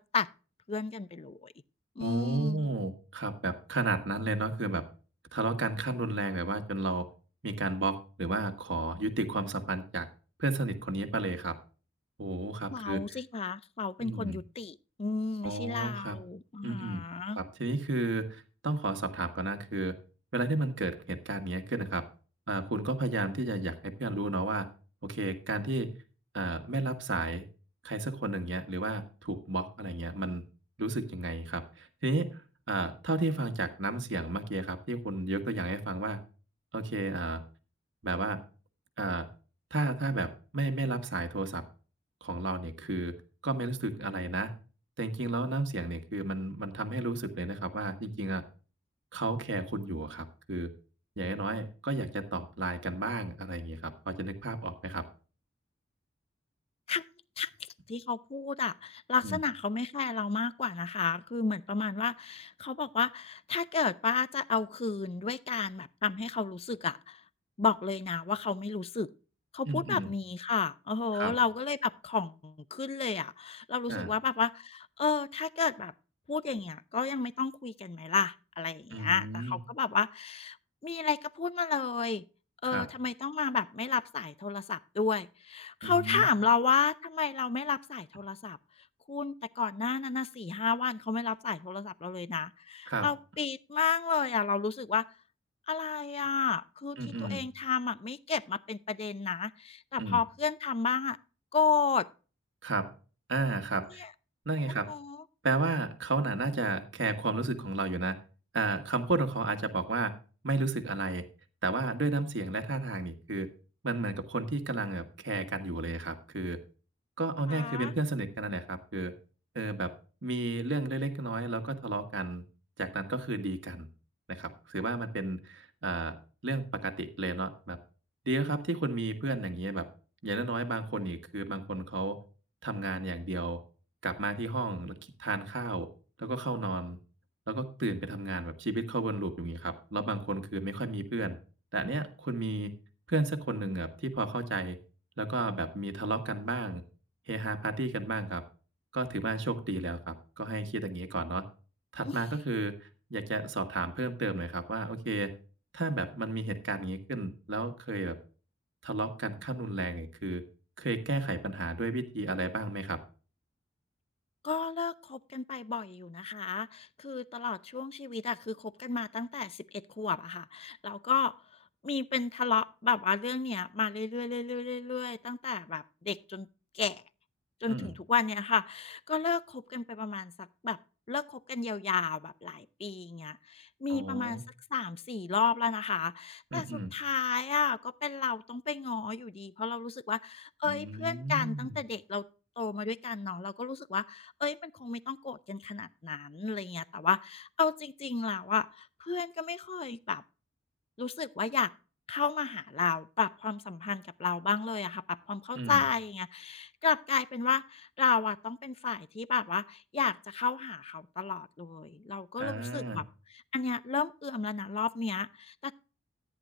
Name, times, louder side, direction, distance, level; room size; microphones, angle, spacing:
voice 1, 0.7-1.5 2.0-2.7 12.7-17.4 56.9-57.0 57.4-57.5 57.9-67.2 67.6-69.1 69.5-75.9 76.3-80.6 80.8-82.2 82.6-88.6 89.1-95.1 95.7-101.2 101.5-102.1 104.0-104.1 104.9-105.2 117.5-117.9 152.0-152.2 164.4-171.3 171.8-176.5 176.7-177.0 177.6-180.8 181.1-184.4 184.7-192.2 192.6-200.2 201.0-201.7 202.1-213.0 213.5-215.7, left 5 dB, 30° left, 0.5 m, -32 dB
voice 2, 2.0-4.8 5.3-7.1 7.4-10.1 10.4-11.6 12.2-13.0 14.0-14.4 15.4-16.2 16.6-17.0 17.3-20.0 20.3-22.0 22.5-24.7 25.0-25.9 26.3-27.5 27.8-30.4 30.8-32.4 32.7-36.2 36.7-37.4 38.0-38.4 39.0-39.3 39.7-41.6 42.2-43.2 43.4-44.5 45.0-48.4 49.1-50.7 51.2-55.0 59.2-59.4 69.7-70.1 71.1-71.3 73.9-74.1 78.9-79.6 82.6-82.9 85.8-86.3 92.9-93.1 97.0-97.4 100.0-100.2 102.6-102.9 103.3-104.0 104.4-104.9 105.4-108.2 108.5-110.1 110.4-111.3 111.6-113.5 113.8-116.6 117.2-119.1 119.5-119.9 120.2-122.4 122.8-123.9 124.3-126.2 126.4-127.8 128.2-129.9 130.2-132.2 132.6-133.6 134.0-135.9 136.2-137.0 137.5-141.4 141.7-142.7 143.1-144.8 145.2-146.8 147.3-148.4 148.9-151.4 151.9-155.3 155.7-158.2 158.8-160.4 160.8-163.0 177.7-177.9 183.9-184.4 186.5-186.9 190.6-191.8 205.5-205.8 212.4-213.0, right 2 dB, 75° right, 1.4 m, -32 dB
14.0 x 9.9 x 2.5 m
head